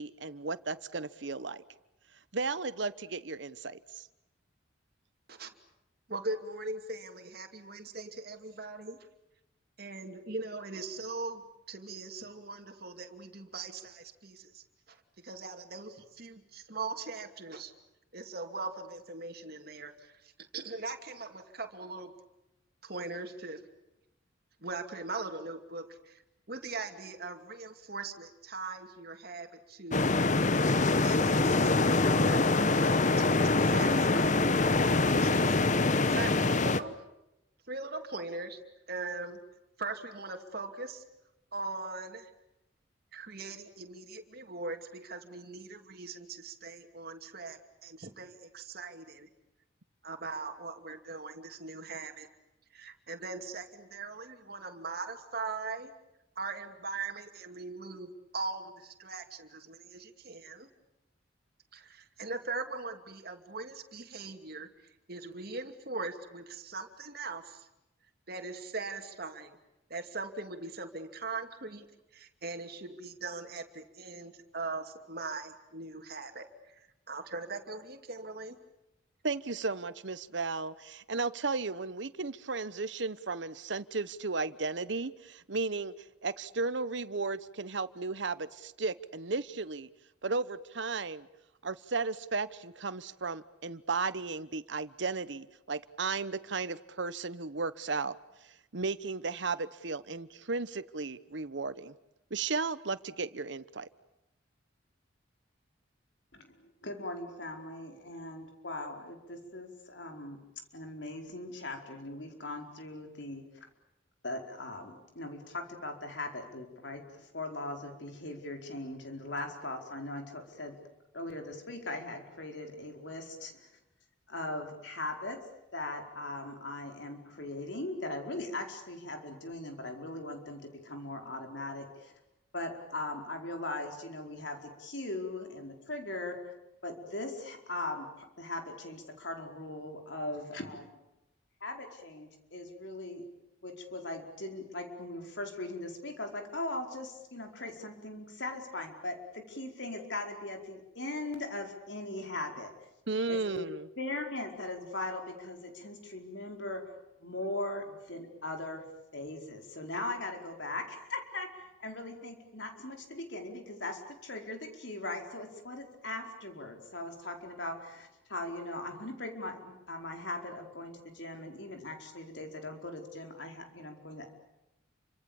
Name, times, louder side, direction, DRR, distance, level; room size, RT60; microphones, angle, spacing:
voice 1, 0.0-1.6 2.3-4.1 79.2-85.9 86.2-89.9 90.2-91.3 91.6-98.2 98.4-101.9 102.3-103.9 153.1-153.9, right 4 dB, 70° right, 15 dB, 1.1 m, -35 dB
voice 2, 6.1-9.0 9.8-15.0 15.2-17.7 18.1-22.1 22.8-23.6 24.6-26.2 26.5-30.2 31.0-34.5 34.8-35.6 36.1-36.9 37.7-38.6 38.9-39.4 39.8-41.0 41.5-42.3 43.1-49.3 50.0-52.3 52.7-55.9 56.4-60.7 61.7-64.7 65.1-67.7 68.3-69.6 69.9-71.9 72.1-76.7 77.1-78.6, right 3 dB, 55° right, 5 dB, 2.6 m, -40 dB
sound 1, 29.9-36.8, left 3 dB, 40° left, 1.0 m, -25 dB
voice 3, 106.3-110.4 110.7-113.7 114.2-120.8 121.1-123.7 124.3-125.4 125.7-132.1 132.5-136.5 136.8-141.0 141.6-143.2 143.6-152.7 153.3-153.6 154.0-158.9 159.1-174.3, left 2 dB, 70° left, 4 dB, 4.7 m, -39 dB
29.5 x 25.5 x 7.2 m, 0.90 s
head